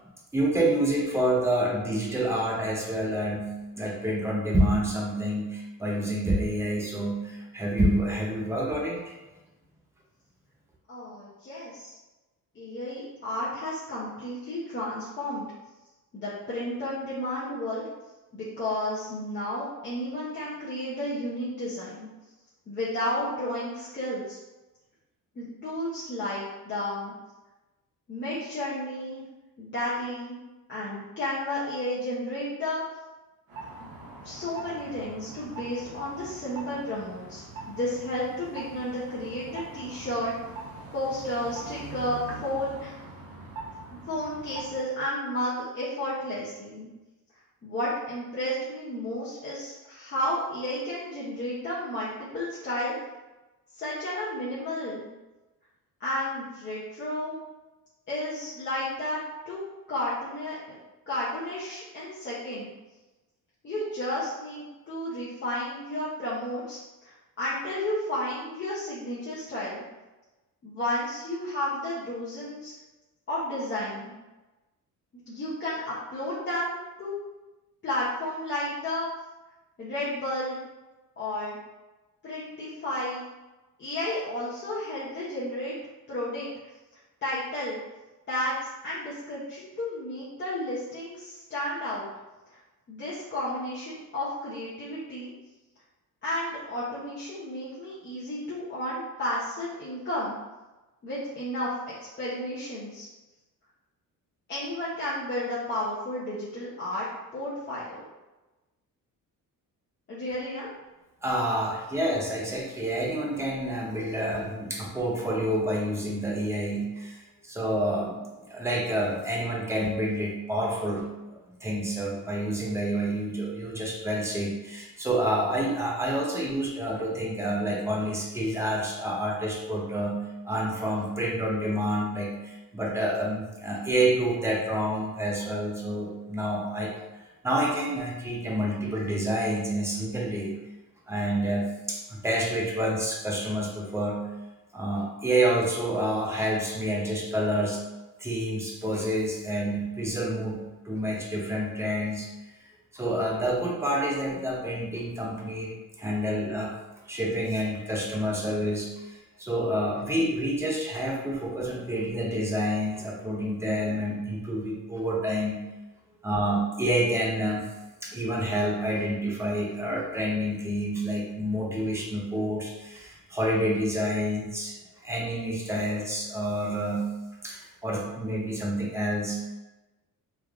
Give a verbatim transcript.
You can use it for the digital art as well, and like print on demand something by using the A I. So have you have you worked on it? Oh, yes. A I art has completely transformed the print on demand world because now anyone can create a unique design without drawing skills. Tools like the Mid Journey, Dali, and Canva A I generate the so many rings to based on the simple promotes. This help to beginner to create the t-shirt, poster, sticker, phone, phone cases and mug effortlessly. What impressed me most is how A I can generate the multiple style such an a minimal and retro is like that to cartoon cartoonish in second. You just need to refine your promotes until you find your signature style. Once you have the dozens of design, you can upload them to platform like the Redbubble or Printify. A I also help the generate product title, tags and description to make the listing stand out. This combination of creativity and automation make me easy to earn passive income with enough experimentations. Anyone can build a powerful digital art portfolio. Really, yeah? Uh, yes, exactly. Anyone can uh, build um, a portfolio by using the A I. So, uh, like uh, anyone can build it powerful things uh, by using the A I. You, ju- you just well said. So, uh, I I I also used uh, to think uh, like only skilled arts uh, artists could uh, earn from print on demand. Like, but uh, um, uh, A I proved that wrong as well. So now I now I can uh, create a multiple designs in a single day and uh, test which ones customers prefer. Uh, A I also uh, helps me adjust colors, themes, poses, and visual mood to match different trends. So uh, the good part is that the painting company handle uh, shipping and customer service. So uh, we we just have to focus on creating the designs, uploading them, and improving over time. um, A I can uh, even help identify uh, trending themes like motivational quotes, holiday designs, anime styles, or uh, or maybe something else.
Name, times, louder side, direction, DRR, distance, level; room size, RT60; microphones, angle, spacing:
voice 1, 0.3-3.5 3.8-9.2 111.2-130.2 130.4-140.5 141.1-144.2 144.7-147.8 148.2-152.3 152.9-155.7 156.0-156.7 157.1-165.6 166.2-167.7 168.0-174.8 175.0-177.1 177.4-179.5, right 1 dB, 10° right, -2 dB, 0.5 m, -28 dB
voice 2, 10.9-12.0 12.5-15.4 16.1-17.8 18.3-22.1 22.7-24.4 25.4-27.1 28.1-29.2 29.6-30.4 30.7-32.8 34.2-40.3 40.9-42.9 44.1-46.9 47.6-52.9 53.7-55.0 56.0-57.4 58.1-59.2 59.5-59.6 59.9-60.6 61.1-62.7 63.6-69.8 70.6-72.7 73.3-74.1 75.3-77.1 77.8-79.1 79.8-80.6 81.2-81.6 82.2-83.2 83.8-85.7 86.1-86.5 87.2-87.8 88.3-92.1 92.5-92.6 92.9-95.3 96.2-100.4 101.0-103.1 104.5-107.1 107.3-108.0 110.1-110.7, left 1 dB, 30° left, -9 dB, 0.6 m, -32 dB
sound 1, 33.5-44.9, right 2 dB, 80° right, 0.8 m, -43 dB
3.3 x 2.4 x 2.3 m, 1.1 s
cardioid pair, 135°, 35 cm